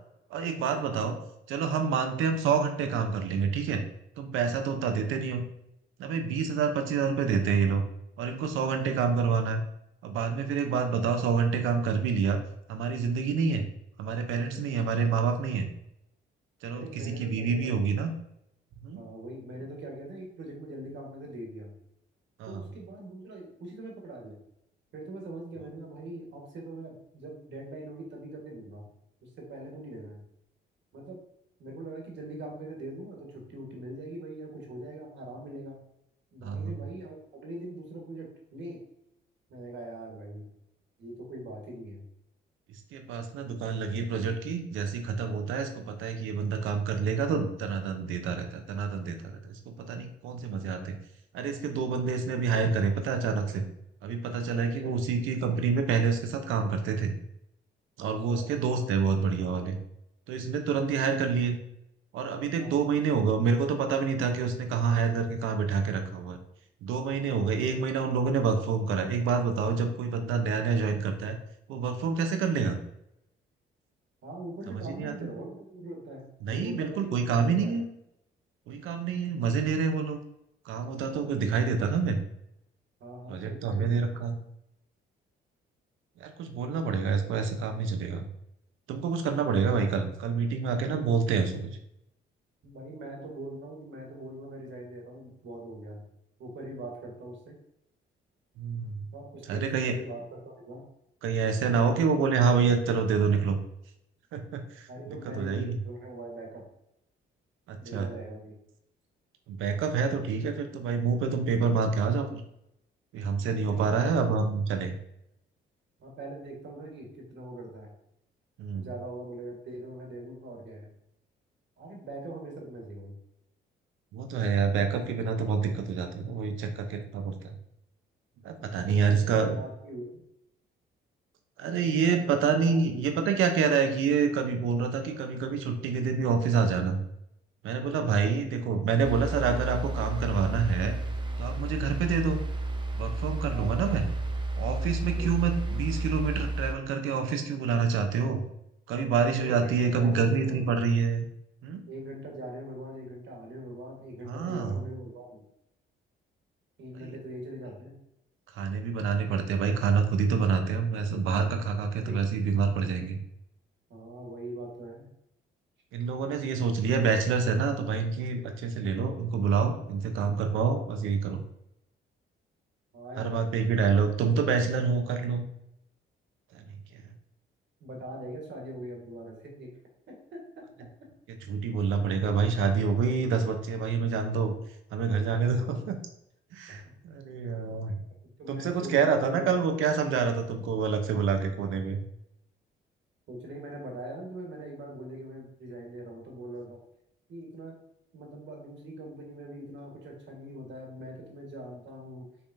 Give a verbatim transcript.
और एक बात बताओ, चलो हम मानते हैं हम सौ घंटे काम कर लेंगे, ठीक है। तुम पैसा तो उतना देते नहीं हो ना भाई, बीस हजार पच्चीस हजार रुपये देते हैं ये लोग, और इनको सौ घंटे काम करवाना है। और बाद में फिर एक बात बताओ, सौ घंटे काम कर भी लिया, हमारी जिंदगी नहीं है, हमारे पेरेंट्स नहीं है, हमारे माँ बाप नहीं है, चलो तो किसी की मैंने बीवी भी क्या होगी ना। हम्म। हाँ वही, मैंने तो क्या किया था, एक प्रोजेक्ट में जल्दी काम करके दे दिया। तो हाँ। उसके बाद दूसरा उसी समय पकड़ा दिया। फिर तो मैं समझ गया, मैंने कहा भाई अब से तो मैं जब डेडलाइन होगी तभी करके दूंगा, उससे पहले तो नहीं देना है। मतलब मेरे को लगा कि जल्दी काम करके दे दूंगा तो छुट्टी उट्टी मिल जाएगी भाई, या कुछ हो जाएगा, आराम मिलेगा। नहीं रे हाँ। भाई, अ- अगले दिन दूसरा प्रोजेक्ट ले। मैंने कहा यार भाई, ये तो कोई बात ही नहीं है। इसके पास ना दुकान लगी है प्रोजेक्ट की, जैसे ही खत्म होता है इसको पता है कि ये बंदा काम कर लेगा तो दनादन देता रहता है, दनादन देता रहता है, इसको पता नहीं कौन से मजे आते हैं। अरे इसके दो बंदे इसने अभी हायर करे, पता है, अचानक से। अभी पता चला है कि वो उसी की कंपनी में पहले उसके साथ काम करते थे, और वो अच्छा। उसके दोस्त है बहुत बढ़िया वाले। तो इसने तुरंत ही हायर कर लिए। और अभी तक दो हाँ। महीने हो गए, मेरे को तो पता भी नहीं था कि उसने कहाँ हायर करके कहाँ बिठा के रखा हुआ है। दो महीने हो गए, एक महीना उन लोगों ने वर्क फ्रॉम करा। एक बात बताओ, जब कोई बंदा नया नया ज्वाइन करता है, वो वर्क फ्रॉम कैसे कर लेगा? हाँ, ऊपर से समझ ही काम नहीं भी नहीं आता। दे रहा होगा, मेरे को लगता है। मेरे नहीं, को पता है बिल्कुल कि कोई काम ही नहीं है। कोई काम नहीं है, मजे ले रहे हैं वो लोग। काम होता तो फिर दिखाई देता ना मैं। हाँ हाँ, प्रोजेक्ट सही तो हमें सही दे सही। रखा है। यार कुछ बोलना पड़ेगा इसको, ऐसे काम नहीं चलेगा। तुमको कुछ करना पड़ेगा भाई, कल कल मीटिंग में आके ना बोलते हैं उसको कुछ। भाई मैं तो बोल रहा हूँ, मैं तो बोलूंगा मैं रिजाइन दे रहा हूँ, बहुत हो गया। ऊपर ही बात करता हूँ उससे। हाँ, हम्म। उसके अरे कहीं, से बात करता हूँ एक बार। कहीं ऐसे ना हो कि वो बोले हाँ भैया चलो दे दो निकलो। अरे तो दिक्कत है हो ही, जाएगी। मेरे पास हमारा बैकअप अच्छा। मिल जाएगा भाई। बैकअप है तो ठीक है, फिर तो भाई मुंह पे तुम पेपर मार के आ जाओ फिर, कि हमसे नहीं हो पा रहा है, अब हम चले। हाँ, पहले देखता हूँ ना कि कितना वो करता है। हम्म। ज्यादा होगा बोलेगा दे दो, मैं दे दूंगा, और क्या है। अरे बैकअप हमेशा रखना चाहिए भाई। वो तो है यार, बैकअप के बिना तो बहुत दिक्कत हो जाती है ना, वही चेक करके रखना पड़ता है। यार पता नहीं यार इसका। तुम्हारी बात नहीं हुई? अरे ये पता नहीं, ये पता क्या कह रहा है कि ये कभी बोल रहा था कि कभी कभी छुट्टी के दिन भी ऑफिस आ जाना। मैंने बोला भाई देखो, मैंने बोला सर अगर आपको काम करवाना है तो आप मुझे घर पे दे दो, वर्क फ्रॉम कर लूंगा हाँ। ना मैं। ऑफिस में क्यों मैं बीस किलोमीटर ट्रैवल करके ऑफिस क्यों बुलाना चाहते हो? कभी बारिश हो एक जाती है, घंटा कभी गर्मी इतनी पड़ रही है। हम्म। एक घंटा जाने में बर्बाद, एक घंटा आने में बर्बाद, एक घंटा पे हाँ। करने में बर्बाद। तीन भाई घंटे तो यही चले जाते हैं। खाने भी बनाने पड़ते हैं भाई, खाना खुद ही तो बनाते हैं हम, वैसे बाहर का खा खा के तो वैसे ही बीमार पड़ जाएंगे। हाँ वही बात तो है। इन लोगों ने ये सोच लिया बैचलर्स है ना, तो भाई इनकी अच्छे से ले लो, इनको बुलाओ, इनसे काम करवाओ, बस यही करो। हाँ हर यार, बात पे एक ही डायलॉग, तुम तो बैचलर हो कर लो। पता नहीं क्या है। बता देगा शादी हो गई अब दोबारा से एक। अरे, ये झूठी बोलना पड़ेगा भाई, शादी हो गई, दस बच्चे हैं भाई, हमें जान दो, हमें घर जाने दो। अरे यार, तो मैं तुमसे कुछ सोच कह रहा रहा था था ना कि कल, वो क्या समझा रहा था तुमको वो अलग से बुला के कोने में? कुछ नहीं, मैंने बताया ना तुम्हें, मैंने एक बार बोले कि मैं रिजाइन दे रहा हूँ, तो बोल रहा था कि इतना, मतलब दूसरी कंपनी में भी इतना कुछ अच्छा नहीं होता है, मैं तो तुम्हें जानता हूँ,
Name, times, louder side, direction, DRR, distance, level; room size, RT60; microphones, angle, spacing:
voice 1, 0.3-1.2 1.5-3.8 4.2-5.4 6.0-7.8 8.2-9.6 10.0-12.4 12.7-13.7 14.0-15.7 16.6-18.1 18.8-19.0 22.4-22.6 36.4-36.8 42.7-51.0 51.3-53.7 54.0-57.1 58.0-59.8 60.3-61.6 62.1-66.4 66.8-71.4 71.7-72.8 74.7-75.3 76.4-77.8 78.7-80.2 80.6-82.2 83.3-84.4 86.2-88.3 88.9-91.7 98.6-99.1 99.5-100.0 101.2-103.6 104.3-104.9 105.2-105.8 107.7-108.1 109.5-112.4 113.1-115.0 118.6-118.9 124.1-127.6 128.4-129.6 131.6-137.0 137.6-140.9 141.4-142.4 142.9-144.1 144.6-148.4 148.9-151.2 151.6-151.8 154.2-154.7 157.0-157.1 158.5-163.2 165.9-171.4 173.2-175.4 176.5-176.6 176.9-177.0 181.5-184.5 184.9-186.0 186.5-188.0 188.5-192.0, right 5 dB, 90° right, 6 dB, 0.7 m, -27 dB
voice 2, 0.9-1.2 16.7-17.8 18.9-21.7 22.4-24.4 24.9-28.8 29.2-30.2 30.9-31.2 31.6-35.8 36.3-38.8 39.5-40.5 41.0-42.1 54.8-54.9 58.0-58.6 62.5-62.9 67.6-67.7 74.2-77.8 83.0-84.0 92.6-96.0 96.4-97.6 99.1-100.8 101.7-101.9 104.9-106.6 107.8-108.6 113.6-114.1 116.0-117.9 118.7-120.9 121.8-123.2 128.5-130.2 131.9-132.3 132.6-133.1 138.2-138.4 143.5-143.9 145.1-145.3 149.4-150.7 151.9-155.4 156.8-158.0 162.0-162.2 163.9-165.1 172.9-173.4 177.8-179.7 180.1-180.7 185.2-185.6 186.7-186.9 188.4-189.8 193.3-196.8 197.3-197.8 198.1-202.3, right 1 dB, 65° right, 1 dB, 1.5 m, -42 dB
sound 1, 139.0-146.8, right 2 dB, 25° right, 0.5 m, -32 dB
5.8 x 3.5 x 2.6 m, 0.80 s
cardioid pair, 90°, 20 cm